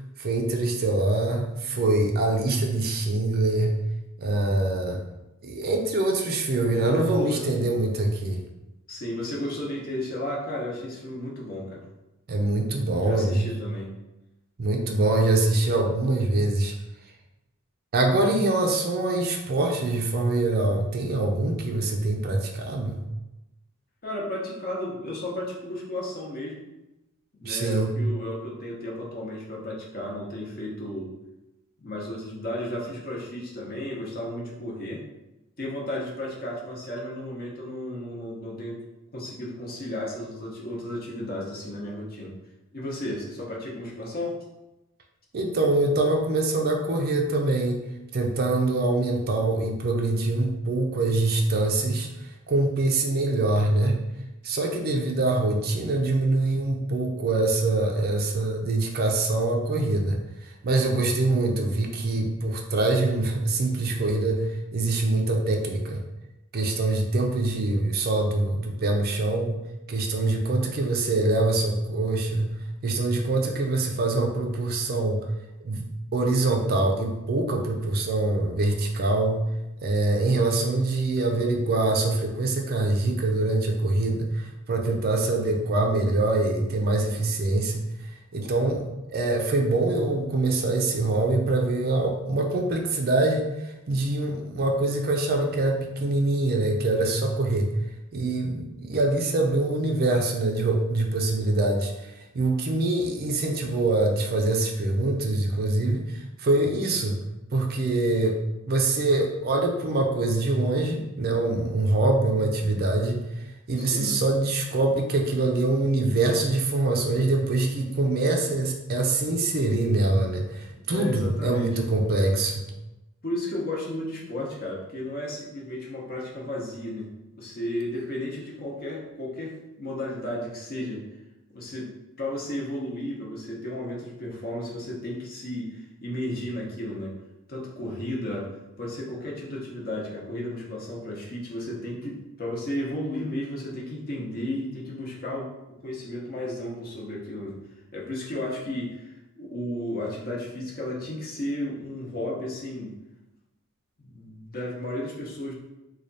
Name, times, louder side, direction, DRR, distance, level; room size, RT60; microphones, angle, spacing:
voice 1, 0.2-3.7 4.2-5.0 5.4-8.4 12.3-13.5 14.6-16.7 17.9-23.0 27.4-28.0 45.3-47.8 48.1-52.1 52.5-54.0 54.4-60.2 60.6-64.4 64.7-66.0 66.5-69.6 69.9-72.5 72.8-75.2 75.6-75.9 76.1-79.4 79.8-87.8 88.3-93.5 93.9-97.7 98.1-101.9 102.3-107.2 107.5-108.4 108.6-113.2 113.7-122.6, right 2 dB, 45° right, 2 dB, 0.5 m, -24 dB
voice 2, 7.2-7.5 8.9-11.8 13.0-13.9 24.0-26.6 27.4-31.1 31.8-35.0 35.6-38.8 39.1-42.3 42.7-44.4 113.8-114.2 120.9-121.7 123.2-127.1 127.4-131.0 131.5-137.1 137.5-145.5 145.8-147.6 147.9-152.9 154.0-155.5, left 1 dB, 45° left, -3 dB, 0.8 m, -33 dB
3.2 x 2.3 x 3.9 m, 0.96 s
head